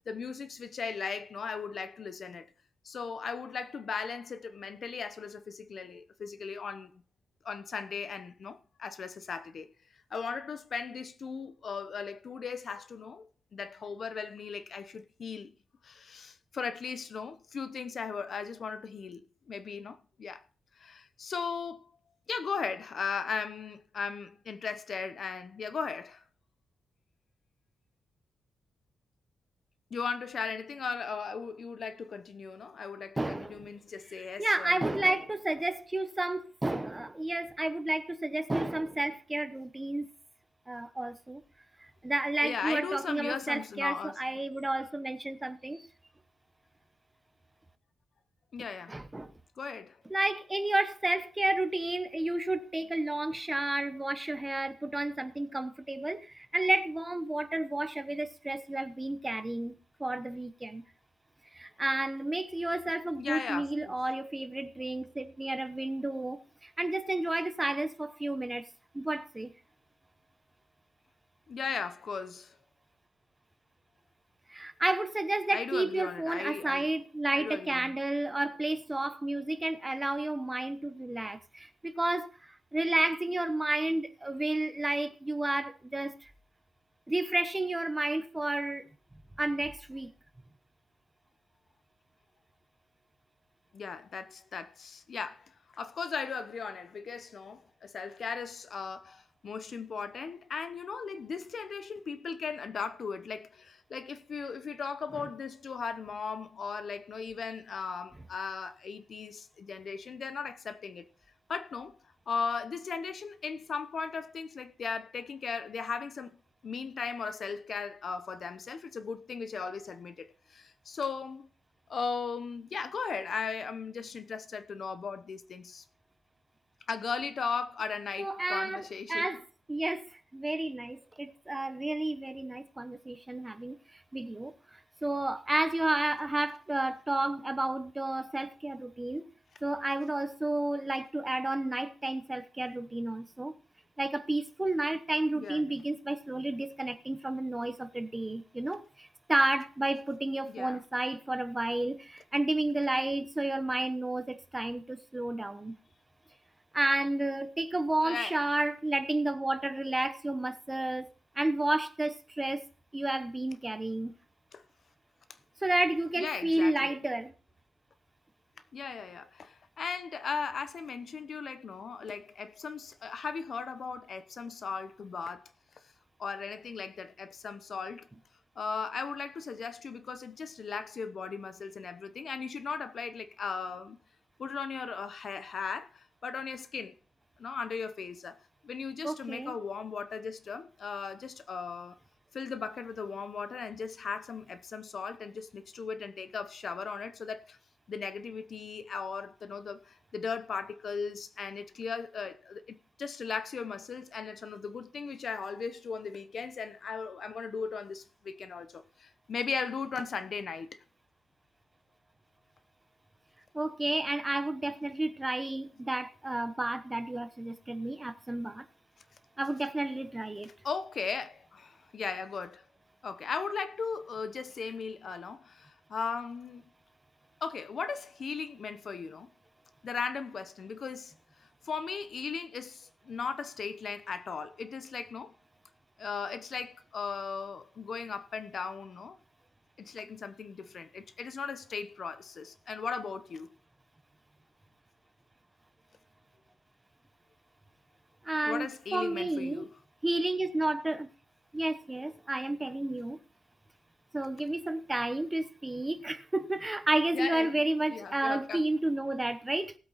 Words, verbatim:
the musics which I like, no, I would like to listen it. So I would like to balance it mentally as well as physically, physically on on Sunday and no as well as a Saturday. I wanted to spend these two uh, uh, like two days has to know that overwhelm me, like I should heal for at least you know few things I have. I just wanted to heal. Maybe you know yeah. So yeah, go ahead. Uh, I'm I'm interested and yeah, go ahead. You want to share anything, or uh, you you would like to continue? No, I would like to continue. Means just say yes. Yeah, I would Or like to suggest you some. Uh, yes, I would like to suggest you some self care routines uh, also. That, like yeah, you I are do talking some about years some self care, so now. I would also mention something. Yeah, yeah. Go ahead. Like in your self care routine, you should take a long shower, wash your hair, put on something comfortable, and let warm water wash away the stress you have been carrying for the weekend. And make yourself a Yeah, good yeah, of meal or course. your favorite drink, sit near a window, and just enjoy the silence for a few minutes. What say? Yeah, yeah, of course. I would suggest I that do keep agree your on it. phone I I aside, I light do a agree on it. candle, or play soft music and allow your mind to relax. Because relaxing your mind will, like, you are just refreshing your mind for a next week. Yeah, that's that's yeah. Of course, I do agree on it because no, self care is uh most important, and you know, like this generation, people can adapt to it. Like, like if you if you talk about this to her mom or like no even um uh eighties generation, they're not accepting it. But no, uh, this generation in some point of things like they are taking care, they're having some mean time or self care uh, for themselves. It's a good thing, which I always admitted. So um, yeah, go ahead. I am just interested to know about these things. A girly talk or a So, night as, as conversation. yes, very nice. It's a really very nice conversation having with you. So, as you ha- have uh, talked about the self care routine, so I would also like to add on nighttime self care routine also. Like a peaceful nighttime Yeah, routine yeah, begins by slowly disconnecting from the noise of the day. You know, start by putting your phone yeah, aside for a while and dimming the light so your mind knows it's time to slow down, and uh, take a warm yeah, shower, letting the water relax your muscles and wash the stress you have been carrying so that you can yeah. feel Exactly. lighter. Yeah, yeah, yeah. And uh, as I mentioned, you like no, like Epsom. s- Uh, have you heard about Epsom salt to bath or anything like that? Epsom salt. Uh, I would like to suggest you because it just relax your body muscles and everything, and you should not apply it like um put it on your uh, ha- hair, but on your skin, no, under your face. Uh, When you just make a Okay. warm water, just uh, uh just uh fill the bucket with the warm water and just add some Epsom salt and just mix to it and take a shower on it so that the negativity or the know the the dirt particles and it clear uh, it just relax your muscles, and it's one of the good thing which I always do on the weekends, and I, I'm going to do it on this weekend also. Maybe I'll do it on Sunday night. Okay, and I would definitely try that uh, bath that you have suggested me, Epsom bath. I would definitely try it. Okay. Yeah, yeah, good. Okay, I would like to uh, just say me uh, no um okay, what is healing meant for you, know? The random question, because for me healing is not a straight line at all. It is like no uh, it's like uh, going up and down, no? It's like in something different. It, it is not a straight process. And what about you? What And is for healing meant for me, you? healing is not a, yes, yes, I am telling you. So give me some time to speak. I guess you Yeah, are yeah, very much yeah. You're uh, okay. keen to know that, right?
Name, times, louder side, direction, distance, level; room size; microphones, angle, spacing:
voice 1, 0.1-2.5 2.8-6.9 7.4-9.7 10.1-15.5 15.8-20.4 20.8-21.9 22.3-26.2 29.9-35.2 42.4-44.1 48.5-49.0 49.6-50.0 63.2-63.9 71.5-72.5 75.5-76.8 77.3-77.9 93.7-111.1 111.5-112.0 112.3-116.4 116.6-121.5 121.9-125.8 126.9-129.3 145.3-145.8 150.5-150.8 158.0-158.4 164.5-164.6 166.2-167.0 168.7-175.4 176.2-178.1 178.6-184.0 184.4-186.9 187.4-188.4 188.6-191.9 192.3-197.6 197.9-210.8 220.4-222.6 223.0-226.6 227.4-229.3 229.8-231.1 231.4-235.3 236.0-239.2 239.8-243.5 248.4-249.7 257.1-257.5 257.9-258.6, left 5 dB, 55° left, 1.0 m, -37 dB
voice 2, 33.2-33.7 34.4-40.1 40.7-41.4 42.0-45.9 48.9-49.3 50.1-60.8 61.5-68.6 68.9-69.5 74.5-86.3 87.1-88.8 89.4-90.1 128.2-129.4 129.7-133.8 134.1-139.3 139.6-143.5 144.0-155.7 156.7-162.6 162.9-164.1 165.6-167.3 189.0-189.5 213.5-218.6 219.4-220.5 248.2-249.7 250.0-251.1 251.5-253.2 254.1-259.7, right 2 dB, 15° right, 1.0 m, -31 dB
18.0 x 8.3 x 4.2 m
wide cardioid pair, 125°, 0 cm